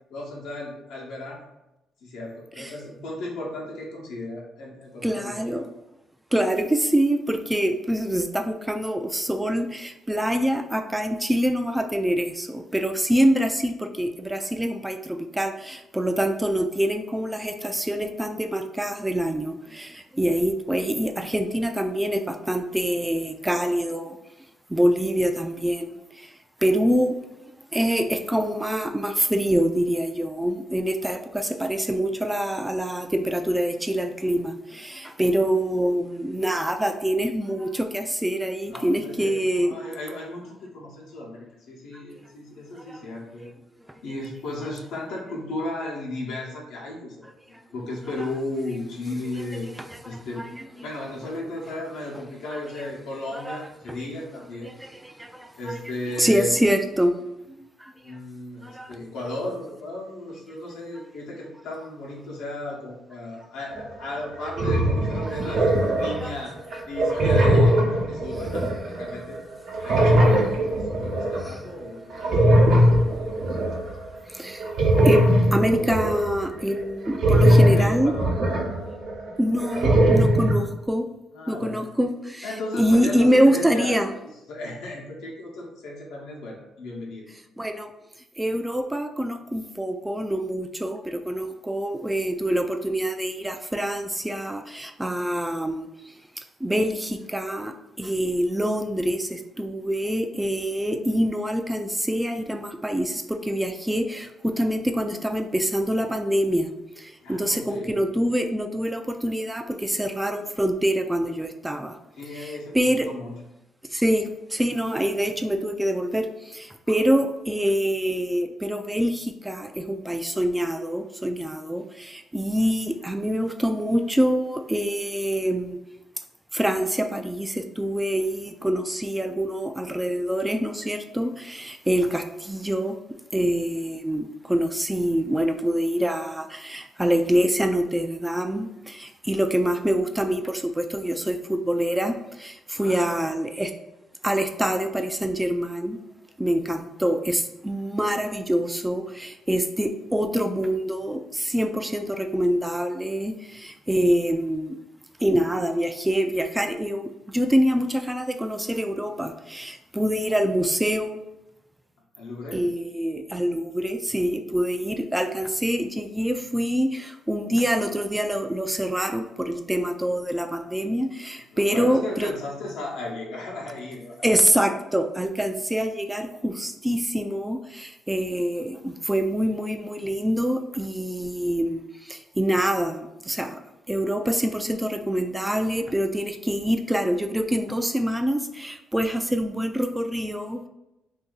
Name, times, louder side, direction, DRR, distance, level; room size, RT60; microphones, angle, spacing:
voice 1, 0.1-1.5 2.0-5.7 38.7-43.5 44.0-50.4 50.8-54.7 55.6-56.5 58.0-66.5 66.9-69.4 69.8-70.6 71.0-73.3 77.5-78.6 81.3-81.8 82.4-87.3 107.2-108.0 112.2-113.4 142.8-143.2 162.2-162.7 171.5-174.2, left 1 dB, 85° left, -2 dB, 0.9 m, -35 dB
voice 2, 5.0-5.6 6.3-24.2 24.7-26.3 26.6-39.7 42.7-43.0 50.1-50.6 52.5-52.6 53.3-53.6 54.8-55.8 56.2-57.1 57.8-57.9 58.6-59.0 66.2-66.3 68.6-68.7 71.5-71.6 74.3-74.7 75.0-78.1 79.4-81.1 81.5-82.5 82.8-84.1 87.6-87.9 88.4-95.9 96.6-106.7 107.0-112.0 112.3-113.1 113.9-125.8 126.5-133.0 133.3-143.7 144.2-146.0 146.4-154.8 155.2-161.2 162.5-172.3 174.2-183.6 183.9-190.7, equal, 10° right, 6 dB, 0.3 m, -25 dB
sound 1, 63.8-63.9 64.3-66.3 66.7-69.4 69.7-71.5 72.1-73.9 74.6-79.3 79.6-80.5, equal, 70° right, 0.8 m, -20 dB
2.7 x 2.6 x 3.8 m, 0.90 s
cardioid pair, 90°, 0 cm